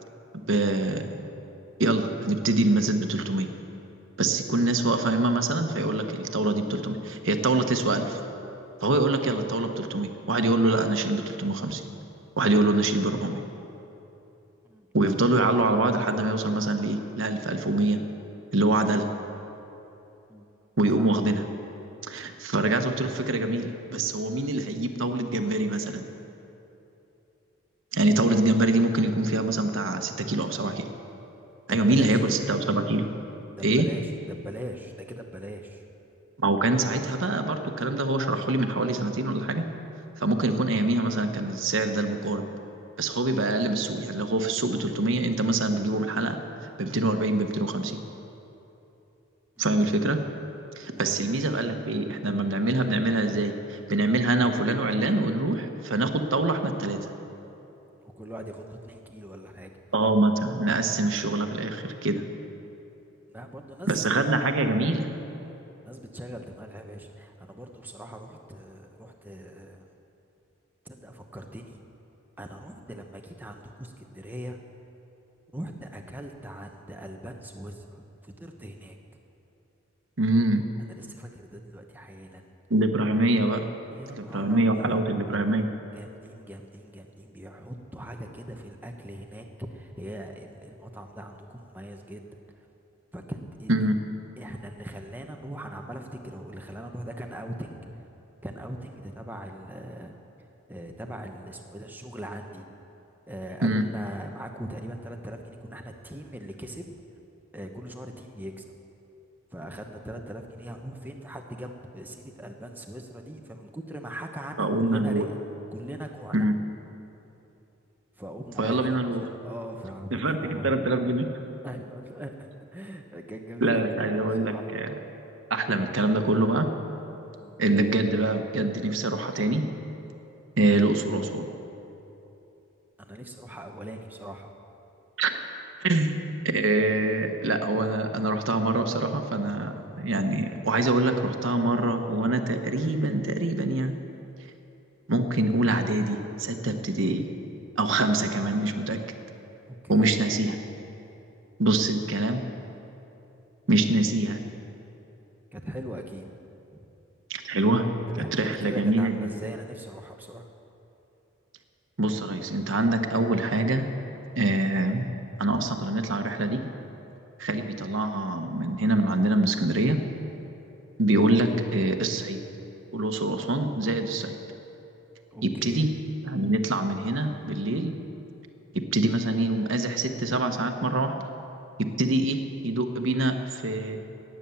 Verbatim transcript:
ب يالّا نبتدي المزاد بتلتمية بس يكون ناس واقفة هنا مثلًا فيقول لك الطاولة دي بتلتمية هي الطاولة تسوى ألف فهو يقول لك يالّا الطاولة بتلتمية واحد يقول له لأ أنا أشيل بتلتمية وخمسين واحد يقول له أنا أشيل بربعمية ويفضلوا يعلّوا على بعض لحد ما يوصل مثلًا لإيه لألف ألف ومية اللي هو عدلها ويقوموا واخدينها. فرجعت قلت له فكرة جميلة بس هو مين اللي هيجيب طاولة جمبري مثلًا؟ يعني طاولة الجمبري دي ممكن يكون فيها مثلًا بتاع ستة كيلو أو سبعة كيلو. أيوه مين اللي هياكل ستة أو سبعة كيلو؟ ده إيه؟ ببلاش ده ببلاش ده كده ببلاش. ما هو كان ساعتها بقى برضه الكلام ده هو شرحه لي من حوالي سنتين ولا حاجة فممكن يكون أياميها مثلًا كان السعر ده المقارب بس هو بيبقى أقل من السوق يعني لو هو في السوق بتلتمية أنت مثلًا بتجيبه من الحلقة بميتين وأربعين بميتين وخمسين. فاهم الفكرة؟ بس الميزة بقى لك في إيه؟ إحنا لما بنعملها بنعملها إزاي؟ بنعملها أنا وفلان وعلان ونروح فناخد طاولة إحنا التلاتة. وكل واحد ياخد له اتنين كيلو ولا حاجة. آه مثلًا نقسم الشغلة في الآخر كده. لا برضه ناس بس خدنا حاجة جميلة. ناس بتشغل دماغها يا باشا. أنا برضه بصراحة رحت رحت تصدق فكرتني أنا رحت لما جيت عندكم اسكندرية رحت أكلت عند ألبان سويسرا فطرت هناك. امم أنا لسه فاكر ده دلوقتي حالا. الإبراهيمية بقى الإبراهيمية وحلاوة الإبراهيمية. جامدين جامدين جامدين بيحطوا حاجة كده في الأكل هناك هي المطعم ده عندكم مميز جدا. فكانت إيه إحنا اللي خلانا نروح أنا عمال أفتكر هو اللي خلانا نروح ده كان أوتنج كان أوتنج ده تبع ال تبع اسمه إيه ده الشغل عندي. قابلنا معاكم تقريبا تلات آلاف جنيه كنا إحنا التيم اللي كسب كل شهر تيم بيكسب. فاخدنا تلات آلاف جنيه هنروح فين؟ حد جاب سيره البان سويسرا دي فمن كتر ما حكى عنها كلنا رقنا كلنا جوعنا. فقمنا فيلا بينا نروح. اه دفعت تلات آلاف جنيه. كان جميل. لا بس عايز اقول لك احلى من الكلام ده كله بقى ان بجد بقى بجد نفسي اروحها تاني الاقصر واسوان. انا نفسي اروحها اولاني بصراحه. إيه لا هو انا انا رحتها مره بصراحه فانا يعني وعايز اقول لك رحتها مره وانا تقريبا تقريبا يعني ممكن اولى اعدادي سته ابتدائي او خمسه كمان مش متاكد ومش ناسيها. بص الكلام مش ناسيها. كانت حلوه اكيد. كانت حلوه كانت رحله جميله. ازاي انا نفسي اروحها بصراحه. بص يا ريس انت عندك اول حاجه آه انا اصلا كنا بنطلع الرحله دي خالي بيطلعها من هنا من عندنا من اسكندريه بيقول لك آه الصعيد والاقصر واسوان زائد الصعيد. يبتدي يعني نطلع من هنا بالليل يبتدي مثلا ايه يقوم قازح ست سبع ساعات مره واحده يبتدي ايه يدق بينا في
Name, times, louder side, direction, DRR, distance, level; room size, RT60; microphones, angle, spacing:
voice 1, 0.3-1.1 1.8-3.5 4.2-8.2 8.8-11.8 12.4-13.4 14.9-18.0 18.5-19.1 20.8-21.4 22.0-26.1 27.9-30.9 31.7-33.1 33.6-33.9 36.4-39.7 40.2-42.4 43.0-46.4 46.6-48.0 49.6-50.2 50.8-57.0 59.9-62.2 63.9-65.1 80.2-80.6 82.7-83.6 84.1-85.7 93.7-94.0 103.6-103.8 114.6-115.2 116.3-116.5 118.6-119.2 120.1-121.3 123.6-124.9 125.5-126.7 127.6-129.7 130.6-131.5 135.2-135.4 135.8-136.2 136.5-143.9 145.1-147.3 147.8-149.0 149.9-150.5 151.6-152.4 153.7-154.4 157.3-157.9 158.3-159.3 162.0-163.9 164.4-165.1 165.4-166.6 167.4-170.0 171.0-172.4 172.9-174.4 175.4-175.9 176.2-177.9 178.7-181.3 182.0-184.0, right 2 dB, 70° right, 6 dB, 1.1 m, -25 dB
voice 2, 31.7-32.3 33.6-35.8 49.6-49.8 51.0-51.4 58.0-59.7 63.3-64.0 65.8-69.9 70.8-71.8 72.4-74.6 75.5-79.0 80.9-82.4 83.9-85.5 85.9-92.2 93.1-93.7 94.4-98.1 98.4-100.1 100.7-102.7 103.3-106.9 107.5-108.7 109.5-115.4 115.7-116.5 118.2-120.7 121.6-124.8 127.3-127.6 133.0-134.5 149.7-150.1 155.5-156.3 158.1-160.5 175.3-175.9, right 1 dB, 10° right, 3 dB, 1.0 m, -40 dB
17.5 x 9.0 x 7.1 m, 2.9 s
head